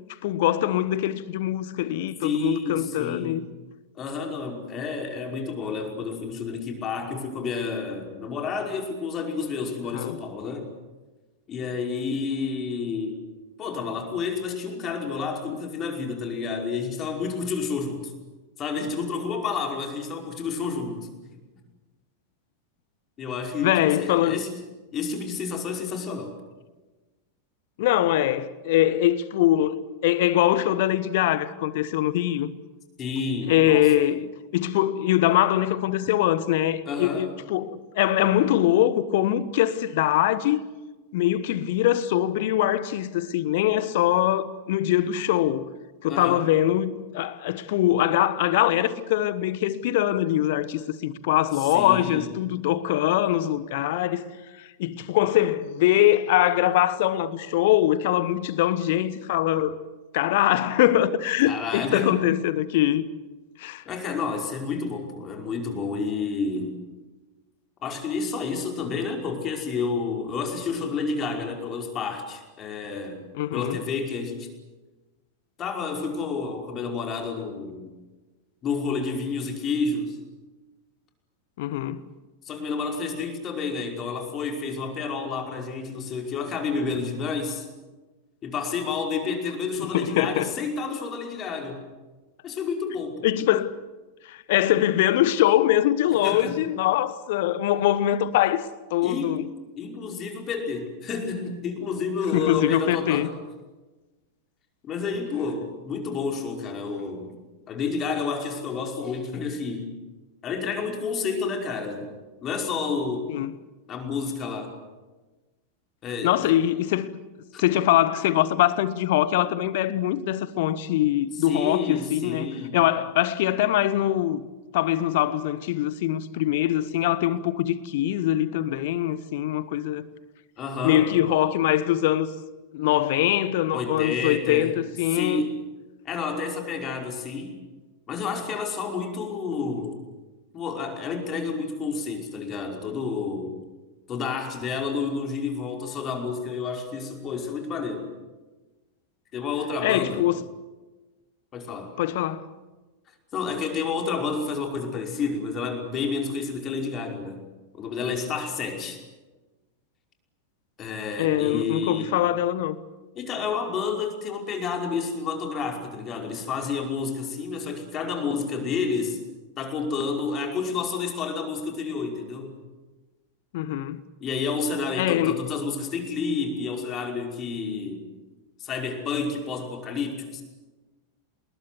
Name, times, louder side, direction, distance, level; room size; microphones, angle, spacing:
voice 1, 0.2-3.4 9.9-10.2 23.6-24.4 27.8-32.5 33.5-40.6 41.1-45.7 46.0-54.2 54.8-59.7 60.1-63.0 63.6-63.8 73.3-73.8 81.6-82.0 89.9-90.5 93.2-93.7 94.3-99.5 102.3-103.3 113.3-113.5 116.2-117.1 117.6-124.4 124.7-130.0 130.8-132.3 132.7-135.5 149.8-150.4 152.0-152.5 161.2-162.8 173.5-174.0 175.0-175.4, left 13 dB, 50° left, 1.2 m, -23 dB
voice 2, 2.2-3.5 4.0-10.7 11.5-13.2 13.6-18.1 18.6-21.1 23.2-24.5 24.9-26.4 33.0-33.9 36.9-37.3 46.1-46.5 51.6-52.3 61.4-62.2 63.9-66.8 67.8-73.2 73.5-74.5 75.6-77.9 78.6-80.2 82.5-87.7 88.4-91.8 92.4-93.3 96.2-96.6 99.0-99.3 99.7-103.3 104.8-107.4 107.7-109.9 110.4-112.1 112.4-113.3 113.9-114.7 116.0-116.4 117.5-117.6 121.3-122.8 130.6-131.1 133.7-134.7 135.1-135.5 136.1-137.6 138.1-140.0 140.5-143.6 144.1-148.1 149.3-150.2 151.5-151.9 153.3-157.5 157.7-159.0 160.8-162.1 163.2-169.2 169.6-172.6 174.2-178.1 178.6-180.4, left 5 dB, 30° left, 5.3 m, -30 dB
28.0 x 20.5 x 7.9 m
figure-of-eight pair, 90°, 0 cm